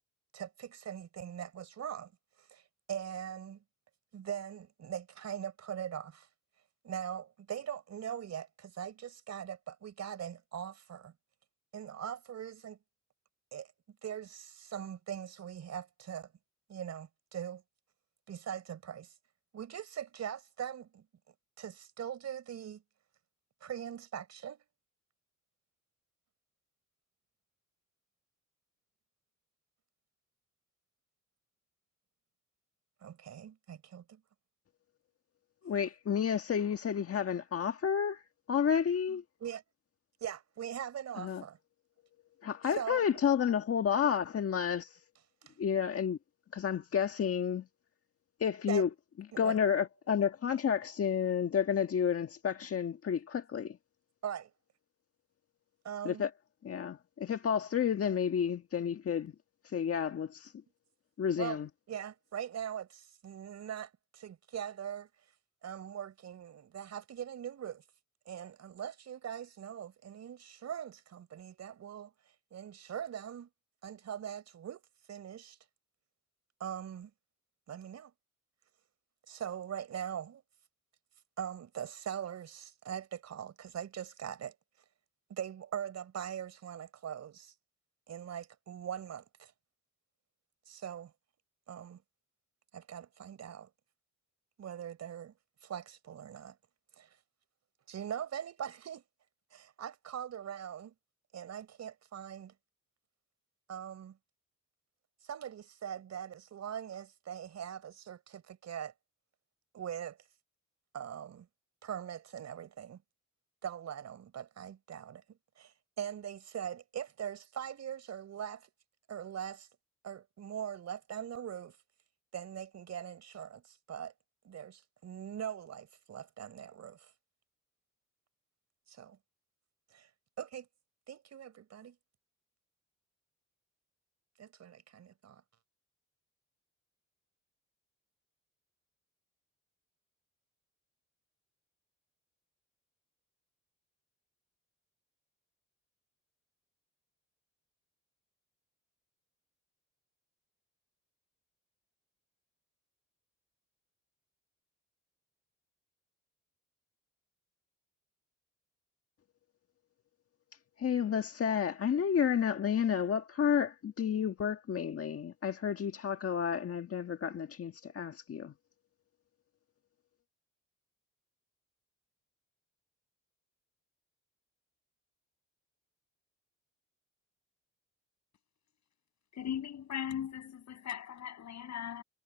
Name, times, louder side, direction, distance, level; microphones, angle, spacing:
voice 1, 0.3-2.1 2.4-2.6 2.9-3.6 4.1-6.3 6.8-11.1 11.7-12.8 13.5-16.3 16.7-17.6 18.3-19.1 19.5-22.8 23.6-24.6 33.0-34.2 39.4-39.6 40.2-41.6 42.7-43.2 45.4-45.5 48.7-48.8 49.3-49.6 54.2-54.5 55.8-56.3 61.4-65.1 65.6-67.8 68.2-72.1 72.5-73.5 73.8-74.8 75.1-75.6 76.6-77.1 77.7-78.1 79.3-80.4 81.4-84.5 85.3-87.5 88.1-89.5 90.7-91.1 91.7-92.0 92.7-93.7 94.6-95.3 95.6-96.6 97.0-97.1 97.9-99.0 99.5-100.9 101.3-102.5 103.7-104.2 105.2-108.9 109.7-110.2 110.9-111.5 111.8-113.0 113.6-118.7 119.1-119.7 120.0-121.8 122.3-124.1 124.4-127.1 128.9-129.2 129.9-130.1 130.4-130.7 131.1-132.0 134.4-135.4, right 9 dB, 60° right, 4.9 m, -41 dB
voice 2, 35.6-38.2 38.5-39.2 41.2-41.4 42.4-45.0 45.6-46.2 46.5-47.6 48.4-48.9 49.4-53.8 56.0-56.3 56.6-59.3 59.6-60.5 61.2-61.7 160.8-168.5, left 8 dB, 50° left, 1.6 m, -31 dB
voice 3, 179.3-182.0, left 10 dB, 65° left, 7.4 m, -38 dB
cardioid pair, 90°, 30 cm